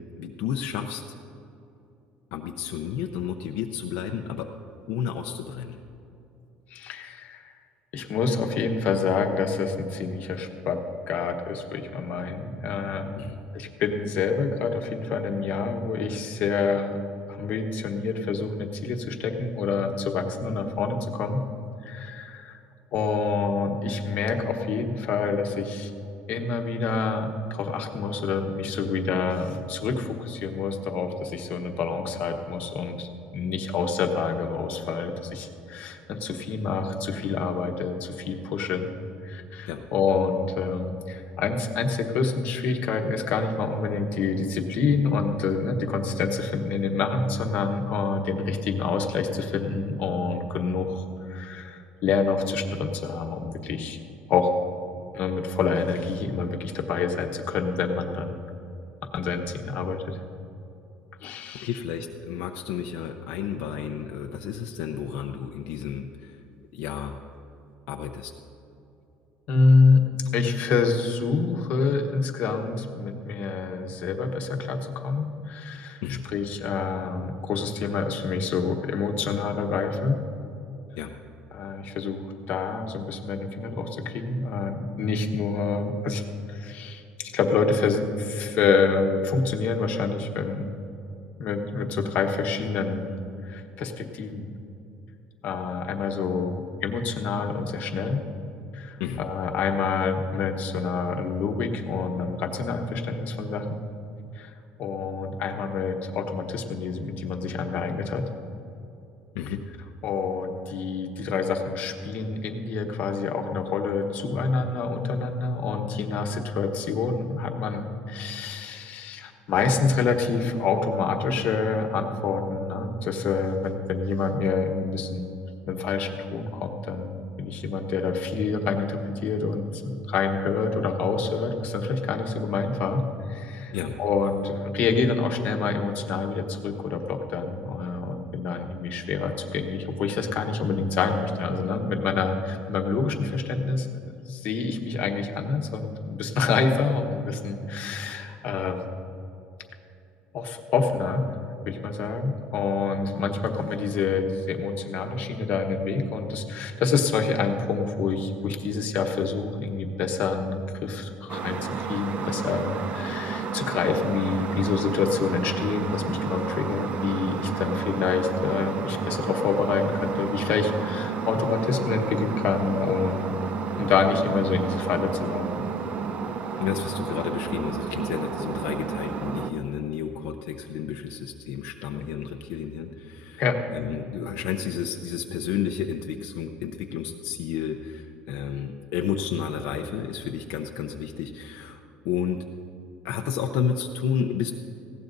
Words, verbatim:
wie du es schaffst, ambitioniert und motiviert zu bleiben, aber ohne auszubrennen? Ich muss auf jeden Fall sagen, dass das 'n ziemlicher Spagat ist, würde ich mal meinen. Ähm, Mhm. ich bin selber grad auf jeden Fall in 'nem Jahr, wo ich sehr ambitioniert versuche, mir Ziele zu stecken oder zu wachsen und nach vorne zu kommen. Und ich merke auf jeden Fall, dass ich immer wieder drauf achten muss oder mich so wieder zurückfokussieren muss darauf, dass ich so 'ne Balance halten muss und nicht aus der Waage rausfalle, dass ich dann zu viel mache, zu viel arbeite, zu viel pushe. Ja. Und, ähm, eins eins der größten Schwierigkeiten ist gar nicht mal unbedingt die Disziplin und, äh, ne, die Konsistenz zu finden in dem Machen, sondern, äh, den richtigen Ausgleich zu finden und genug Leerlauf zwischendrin zu haben, um wirklich auch, ne, mit voller Energie immer wirklich dabei sein zu können, wenn man dann an seinen Zielen arbeitet. Okay, vielleicht magst du mich ja einweihen. Äh, was ist es denn, woran du in diesem Jahr arbeitest? Hm, ich versuche insgesamt mit mir selber besser klarzukommen. Mhm. Sprich, ähm, großes Thema ist für mich so emotionale Reife. Ja. Äh, ich versuche da so 'n bisschen mehr den Finger drauf zu kriegen. Äh, nicht nur also, ich ich glaube, Leute vers f äh, funktionieren wahrscheinlich, ähm, mit mit so drei verschiedenen Perspektiven. Äh, einmal so emotional und sehr schnell. Äh, Mhm. einmal mit so 'ner Logik und 'nem rationalen Verständnis von Sachen und einmal mit Automatismen, die s die man sich angeeignet hat. Mhm. Und die die drei Sachen spielen in dir quasi auch 'ne Rolle zueinander, untereinander und je nach Situation hat man meistens relativ automatische Antworten, ne? Das, äh wenn wenn jemand mir in 'n bisschen mit'm falschen Ton kommt, dann bin ich jemand, der da viel rein interpretiert und reinhört oder raushört, was dann vielleicht gar nicht so gemeint war. Ja. Und reagiere dann auch schnell mal emotional wieder zurück oder blocke dann, äh, und bin dann irgendwie schwerer zugänglich, obwohl ich das gar nicht unbedingt sein möchte. Also, ne, mit meiner mit meinem logischen Verständnis sehe ich mich eigentlich anders und 'n bisschen reifer und 'n bisschen, ähm off offener, würde ich mal sagen. Und manchmal kommt mir diese diese emotionale Schiene da in den Weg und das das ist zum Beispiel ein Punkt, wo ich wo ich dieses Jahr versuche, irgendwie besser 'n Griff reinzukriegen, besser zu greifen, wie wie so Situationen entstehen, was mich genau triggert, wie ich dann vielleicht, äh, mich besser drauf vorbereiten könnte, wie ich vielleicht Automatismen entwickeln kann, um um da nicht immer so in diese Falle zu laufen. Das, was du gerade beschrieben hast, das klingt sehr nach diesem dreigeteilten Gehirn, ne? Neokortex, limbisches System, Stammhirn, Reptilienhirn. Ja. Ähm, du scheinst dieses dieses persönliche Entwicklung Entwicklungsziel, ähm, emotionale Reife ist für dich ganz, ganz wichtig. Und hat das auch damit zu tun bist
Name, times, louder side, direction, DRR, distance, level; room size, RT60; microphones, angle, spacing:
voice 1, 0.2-1.0 2.3-4.5 4.9-5.8 13.2-13.4 39.7-39.8 61.3-66.4 66.7-67.2 67.9-68.3 76.0-76.2 81.0-81.1 99.0-99.2 109.3-109.7 133.7-134.0 176.6-183.4 183.7-192.5 193.0-194.5, left 8 dB, 85° left, 3 dB, 0.6 m, -31 dB
voice 2, 6.7-7.5 7.9-10.8 11.1-13.2 13.5-17.0 17.3-21.4 21.8-22.6 22.9-25.9 26.3-38.9 39.2-54.0 54.3-54.5 55.1-58.4 59.1-60.2 61.2-61.7 69.5-70.0 70.3-76.0 76.3-80.2 81.5-86.2 86.5-90.7 91.4-93.1 93.4-94.5 95.4-98.2 98.7-103.8 104.4-104.5 104.8-108.2 110.0-125.3 125.7-133.0 133.3-148.8 150.3-151.2 151.7-173.3 173.8-175.6 181.9-182.0 183.4-183.6, left 4 dB, 55° left, 4 dB, 1.1 m, -27 dB
sound 1, 161.3-179.5, right 6 dB, 40° right, 0.6 m, -31 dB
19.5 x 16.0 x 2.7 m, 2.7 s
cardioid pair, 155°, 3 cm